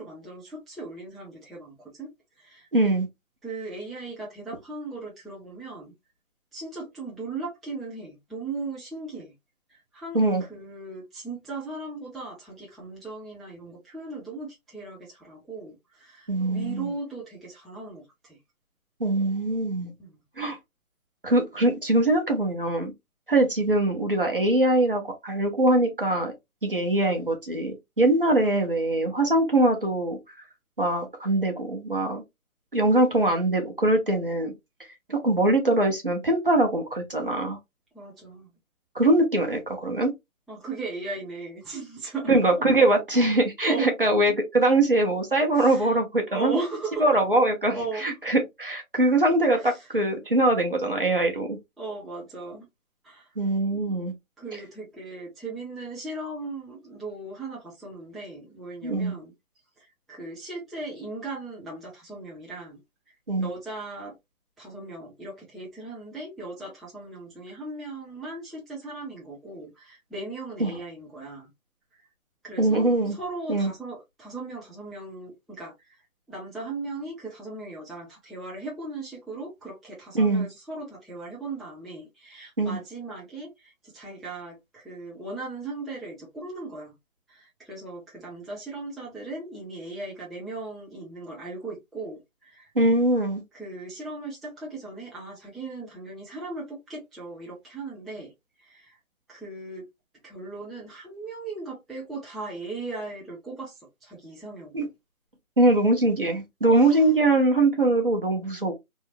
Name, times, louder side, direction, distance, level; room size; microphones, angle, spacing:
voice 1, 0.0-2.1 2.4-2.9 3.4-5.9 6.5-9.3 9.7-18.4 20.0-20.2 37.9-38.5 40.5-42.8 43.7-43.9 45.5-46.0 46.3-47.0 47.7-48.1 49.5-50.0 51.8-52.7 53.0-53.3 54.4-59.3 59.8-62.8 63.4-64.1 64.6-71.5 71.9-72.0 72.4-76.0 76.3-86.9 87.3-92.7 93.5-98.3 98.6-99.0 99.3-99.9 100.2-104.9 106.6-107.1, right 3 dB, ahead, 0.5 m, -37 dB
voice 2, 2.7-3.1 10.1-10.4 16.3-16.9 19.0-19.9 20.4-20.6 21.2-22.9 23.3-26.3 26.6-30.2 30.8-32.2 32.7-34.5 35.1-37.6 38.9-40.1 42.3-46.5 47.0-51.6 53.4-54.1 58.8-59.1 63.3-63.5 70.6-70.8 72.6-73.1 73.5-73.7 80.1-80.5 82.6-82.8 92.7-93.4 104.7-104.8 105.6-108.7, right 2 dB, 40° right, 0.8 m, -22 dB
2.8 x 2.6 x 2.5 m
hypercardioid pair, 180°, 43 cm